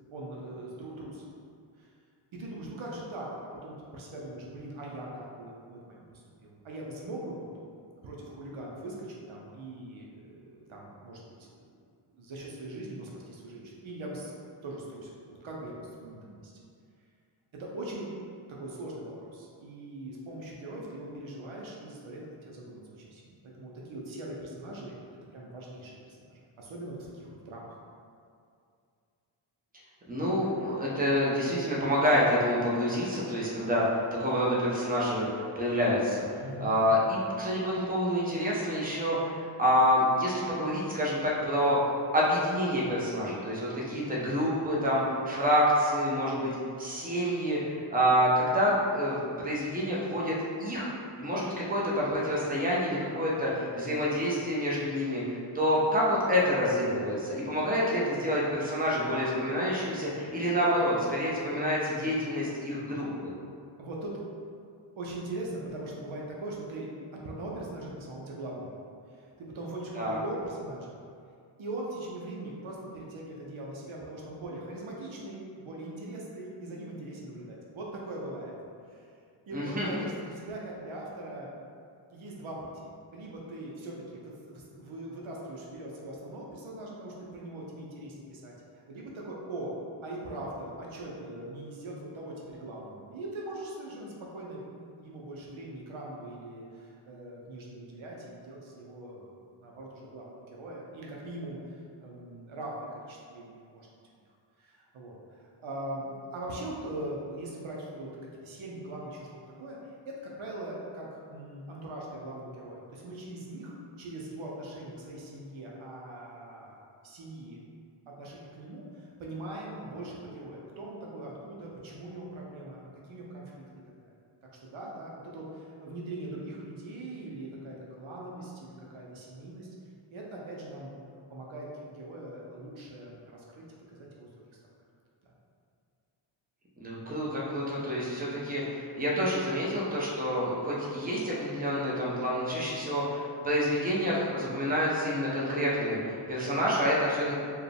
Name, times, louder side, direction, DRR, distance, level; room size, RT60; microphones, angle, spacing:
voice 1, 0.1-1.3 1.8-1.9 2.3-3.3 3.6-7.5 8.0-11.3 11.5-11.7 12.1-14.3 14.6-16.5 17.5-18.1 18.5-25.0 25.3-27.8 36.4-36.7 63.8-64.2 65.0-68.7 69.1-71.0 71.6-78.5 78.9-79.1 79.5-81.5 82.1-88.5 88.9-89.7 90.0-103.9 104.6-108.1 108.4-109.3 109.6-117.6 118.1-123.6 124.6-129.7 130.1-134.5 135.2-135.3, right 1 dB, 75° right, -3 dB, 0.8 m, -41 dB
voice 2, 30.1-41.8 42.1-46.5 46.8-50.9 51.2-63.3 70.0-70.2 79.5-79.9 136.8-147.4, equal, 20° right, -6 dB, 0.9 m, -28 dB
4.5 x 2.3 x 3.4 m, 2.3 s
wide cardioid pair, 90°, 49 cm